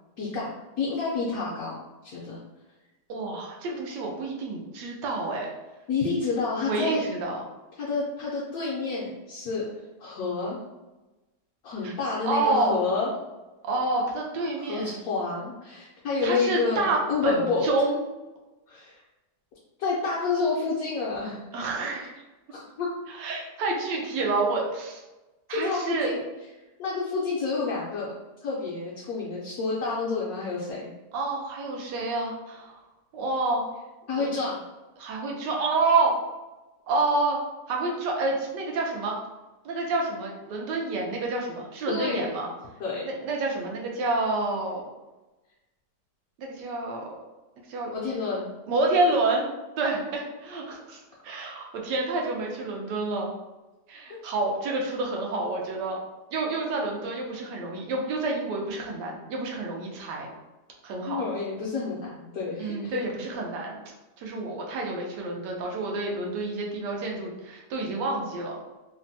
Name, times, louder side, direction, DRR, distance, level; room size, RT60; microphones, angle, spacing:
voice 1, 0.2-0.5 0.8-2.4 5.9-7.0 7.8-9.6 10.0-10.6 11.6-13.1 14.6-17.7 18.7-19.0 19.8-21.5 22.5-22.9 25.5-26.2 26.8-30.9 34.1-34.6 41.9-42.3 42.8-43.1 47.9-48.5 61.0-63.0, left 4 dB, 70° left, -6 dB, 1.0 m, -29 dB
voice 2, 3.1-5.5 6.7-7.4 11.8-11.9 12.2-12.8 13.6-15.0 16.2-18.0 21.5-22.1 23.1-25.0 25.5-26.1 31.1-32.8 33.1-33.7 34.2-34.3 35.0-36.2 36.9-37.4 37.7-39.2 39.6-42.5 43.0-44.8 46.4-47.1 47.7-47.9 48.7-49.5 49.8-53.3 53.9-56.0 56.3-60.3 60.8-61.2 62.6-63.8 64.2-68.6, right 3 dB, 80° right, 0 dB, 1.3 m, -28 dB
3.3 x 2.1 x 2.6 m, 1.1 s
omnidirectional pair, 1.8 m